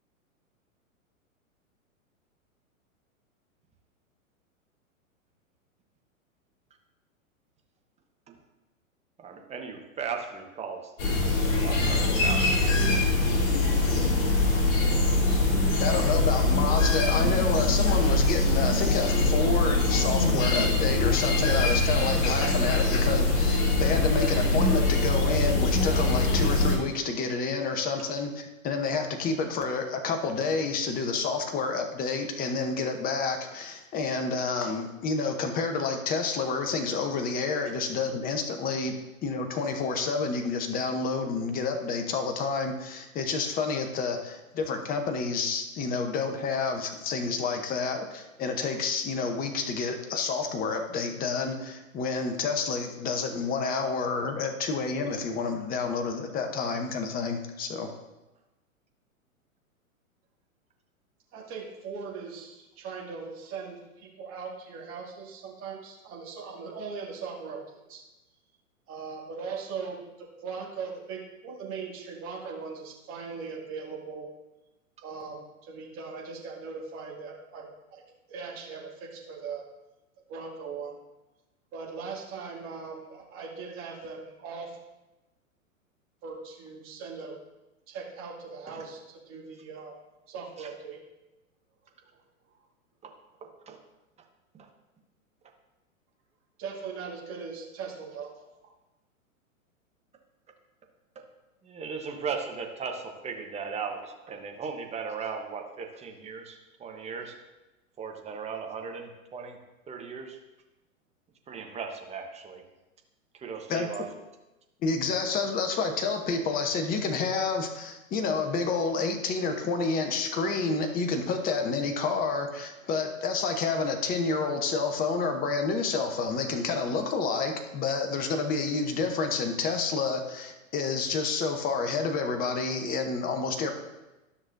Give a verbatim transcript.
Um, any fast recalls. I don't know about Mazda. I know uh, someone was getting, uh, I think, a Ford software update or something. I was kind of like laughing at it because they had to make an appointment to go in, which took them like two or three weeks to get it in or something. And then they have to keep it for a couple days to do the software update and then get it back. And, um, you know, compared to like Tesla, where everything's over the air, it just does it instantly, you know, twenty-four seven. You can just download and get updates all the time. It's just funny that the different companies, you know, don't have things like that. And it takes, you know, weeks to get a software update done when Tesla does it in one hour at two A M if you want them to download it at that time, kind of thing. So I think Ford is trying to send people out to your houses sometimes on the, on the only on the software updates. Uh, but also the Bronco, the big one of the mainstream Bronco ones is finally available um, to be done. I just got notified that I, I, they actually have a fix for the, the Bronco one. But last time um, I did have them offer to send a tech out to the house to do the uh, software update. Definitely not as good as Tesla though. It is impressive that Tesla figured that out, and they've only been around, what, fifteen years, twenty years? Ford's been around one hundred twenty, thirty years. It's pretty impressive, actually. Kudos to you. Exactly. That's what I tell people. I said, you can have, you know, a big old eighteen or twenty inch screen. You can put that in any car, but that's like having a ten year old cell phone or a brand new cell phone. They can kind of look alike, but there's going to be a huge difference. And Tesla is just so far ahead of everybody in almost every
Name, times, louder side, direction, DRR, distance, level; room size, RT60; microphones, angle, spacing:
voice 1, 9.2-12.7 88.7-88.9 90.6-90.7 93.0-93.1 93.4-93.8 94.5-94.7 101.2-101.3 101.6-107.3 108.0-109.6 109.9-110.4 111.5-112.6 113.4-114.1, right 5 dB, 15° right, 3 dB, 1.0 m, -37 dB
sound 1, 11.0-26.8, left 2 dB, 40° left, 2.6 m, -23 dB
voice 2, 15.8-38.9 39.2-57.9 113.7-113.9 114.8-133.7, left 4 dB, 20° left, 5 dB, 0.9 m, -29 dB
voice 3, 61.3-68.0 68.9-74.3 75.0-78.0 78.3-79.6 80.3-81.0 81.7-84.7 86.2-87.3 87.9-89.0 89.3-89.9 90.3-91.0 96.6-98.3 98.6-98.7, right 5 dB, 30° right, -4 dB, 2.3 m, -39 dB
12.5 x 6.1 x 2.6 m, 1.0 s
hypercardioid pair, 115°, 42 cm